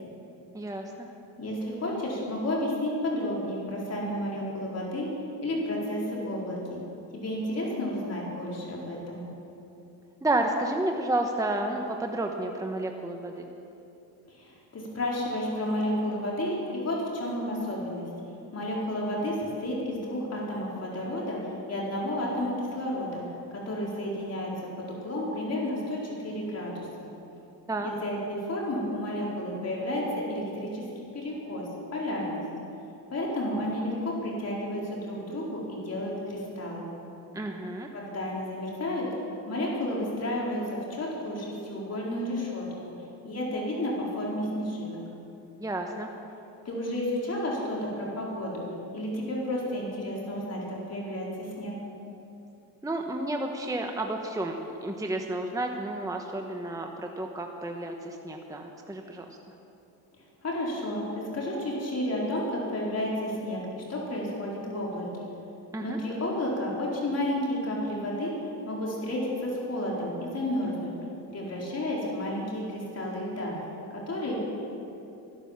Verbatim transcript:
ясно. Если хочешь, могу объяснить подробнее про сами молекулы воды или процессы в облаке. Тебе интересно узнать больше об этом? Да, расскажи мне, пожалуйста, ну, поподробнее про молекулы воды. Ты спрашиваешь про молекулы воды, и вот в чем их особенность. Молекула воды состоит из двух атомов водорода и одного атома кислорода, которые соединяются под углом примерно сто четыре градуса. Так, Из-за этой формы у молекулы появляется электрический перекос, полярность. Поэтому они легко притягиваются друг к другу и делают кристаллы. угу, Когда они замерзают, молекулы выстраиваются в четкую шестиугольную решетку, и это видно по форме снежинок. ясно. Ты уже изучала что-то про погоду или тебе просто интересно узнать, как появляется снег? Ну, мне вообще обо всем интересно узнать, ну, особенно про то, как появляется снег, да. Скажи, пожалуйста. Хорошо, расскажу чуть шире о том, как появляется снег и что происходит в облаке. Угу, Внутри облака очень маленькие капли воды могут встретиться с холодом и замерзнуть, превращаясь в маленькие кристаллы льда, которые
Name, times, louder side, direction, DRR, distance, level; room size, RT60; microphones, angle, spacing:
voice 1, 0.5-1.1 10.2-13.5 27.7-27.9 37.3-37.9 45.6-46.1 52.8-54.6 54.8-59.2 65.7-66.0, right 2 dB, 10° right, 3 dB, 1.1 m, -31 dB
voice 2, 1.4-5.1 5.4-6.8 7.1-9.2 14.3-18.1 18.5-23.2 23.7-24.5 24.8-27.1 27.8-30.8 31.1-31.6 31.9-32.4 33.1-36.9 37.9-39.1 39.5-42.9 43.2-45.0 46.6-48.6 48.9-51.7 60.4-61.0 61.3-65.3 65.8-68.3 68.7-70.9 71.3-73.6 73.9-74.4, left 1 dB, 35° left, -4 dB, 4.4 m, -31 dB
14.5 x 12.0 x 7.3 m, 2.8 s
cardioid pair, 100°, 44 cm